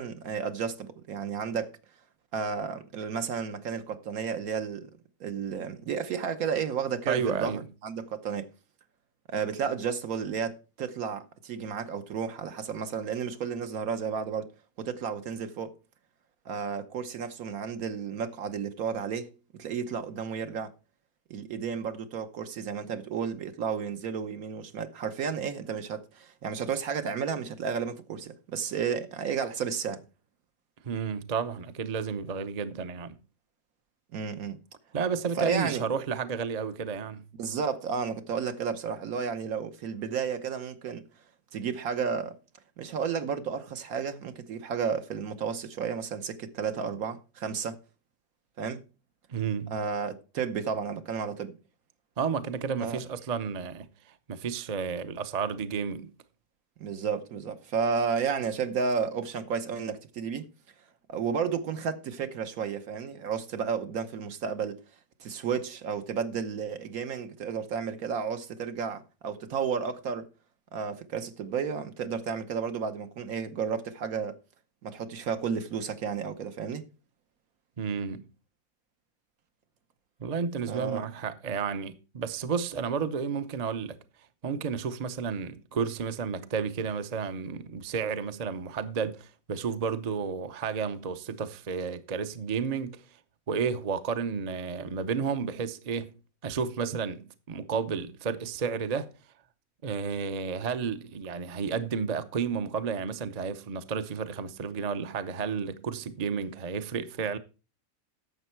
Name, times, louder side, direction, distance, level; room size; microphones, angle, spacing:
voice 1, 0.0-1.7 2.3-4.9 5.2-8.5 9.3-14.5 14.8-15.7 16.4-20.7 21.3-30.0 34.1-34.6 35.4-35.8 37.4-41.1 41.5-42.4 42.8-47.8 48.6-48.8 49.7-51.5 52.8-53.0 56.8-60.5 61.1-64.8 65.2-70.3 70.7-74.4 74.8-76.8 80.7-81.0, right 6 dB, 70° right, 1.4 m, -32 dB
voice 2, 7.1-7.6 30.8-33.2 34.9-37.2 49.3-49.8 52.2-53.9 54.3-56.1 77.8-78.3 80.2-84.0 84.4-93.0 93.5-96.1 96.4-99.1 99.8-107.4, right 6 dB, 40° right, 0.6 m, -32 dB
11.0 x 7.2 x 4.4 m
omnidirectional pair, 1.6 m